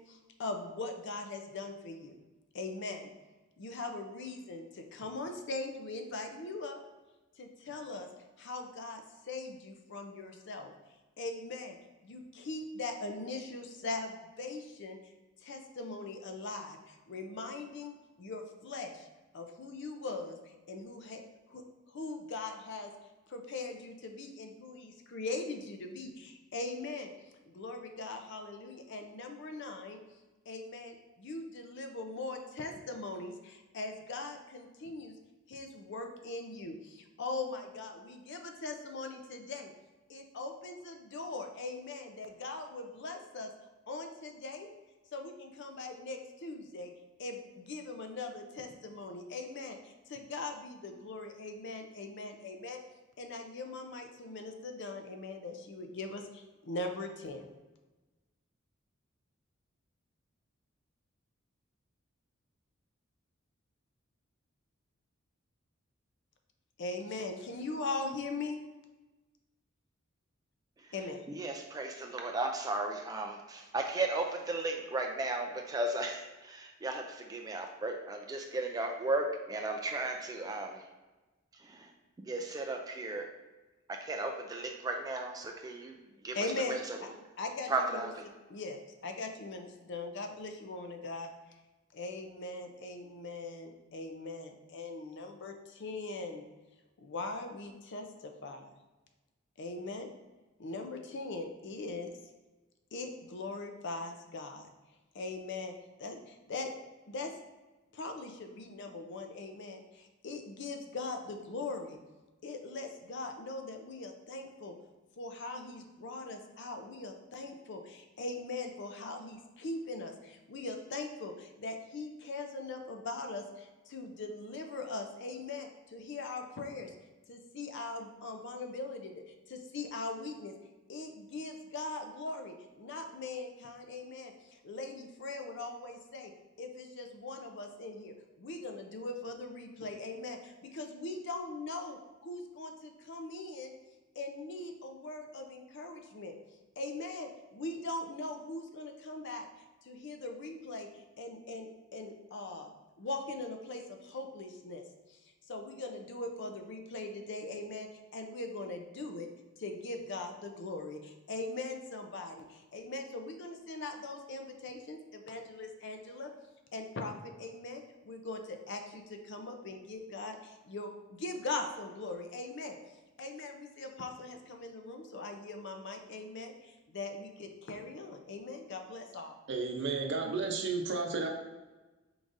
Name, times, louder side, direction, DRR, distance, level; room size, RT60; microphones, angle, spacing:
voice 1, 0.1-2.2 2.5-3.1 3.6-6.8 7.4-8.1 8.4-10.7 11.2-11.8 12.0-15.0 15.4-19.1 19.3-21.2 21.5-22.9 23.3-27.1 27.5-30.0 30.5-35.1 35.5-39.7 40.1-43.5 43.9-44.7 45.1-46.9 47.2-52.8 53.2-57.4 66.8-68.6 70.9-71.2 86.3-86.8 87.4-88.1 88.5-91.3 91.9-96.5 97.0-98.7 99.6-100.1 100.6-102.1 102.9-104.7 105.1-105.7 106.0-106.7 107.1-107.3 107.9-112.0 112.4-114.7 115.2-126.9 127.3-130.5 130.9-136.3 136.6-143.7 144.2-146.3 146.8-149.5 149.8-152.7 153.0-154.8 155.1-157.9 158.1-159.3 159.6-166.3 166.7-172.8 173.2-179.3, left 3 dB, 60° left, 5 dB, 0.5 m, -41 dB
voice 2, 71.4-80.8 81.6-81.9 82.3-83.3 83.9-85.9 86.2-86.4 86.7-86.8 87.7-88.2, right 2 dB, 20° right, 3 dB, 0.3 m, -35 dB
voice 3, 179.5-181.3, right 4 dB, 60° right, 2 dB, 0.7 m, -32 dB
4.7 x 3.9 x 2.5 m, 1.1 s
head